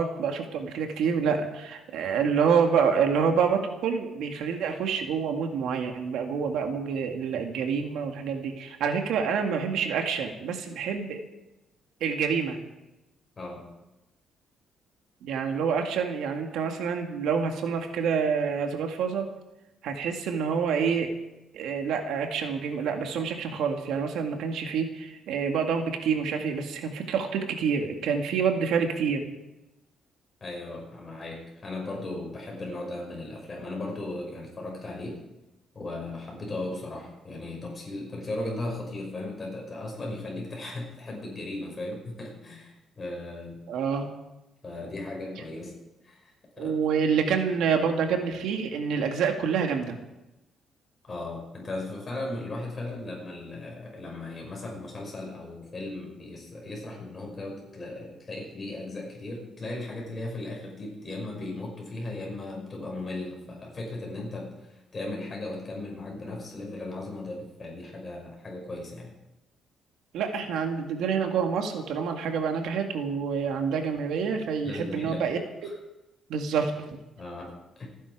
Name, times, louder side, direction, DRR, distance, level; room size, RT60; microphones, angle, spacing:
voice 1, 0.0-11.2 12.0-12.6 15.2-19.3 19.8-21.1 21.5-29.3 43.7-44.1 44.8-44.9 46.6-50.0 70.1-75.7 76.3-77.0, right 6 dB, 80° right, 4 dB, 2.1 m, -27 dB
voice 2, 13.4-13.7 30.4-35.2 35.7-43.6 44.6-45.8 46.0-46.7 51.0-69.1 74.6-75.3 77.2-77.9, left 2 dB, 20° left, -1 dB, 5.9 m, -37 dB
27.5 x 10.5 x 4.9 m, 0.98 s
cardioid pair, 160°, 0 cm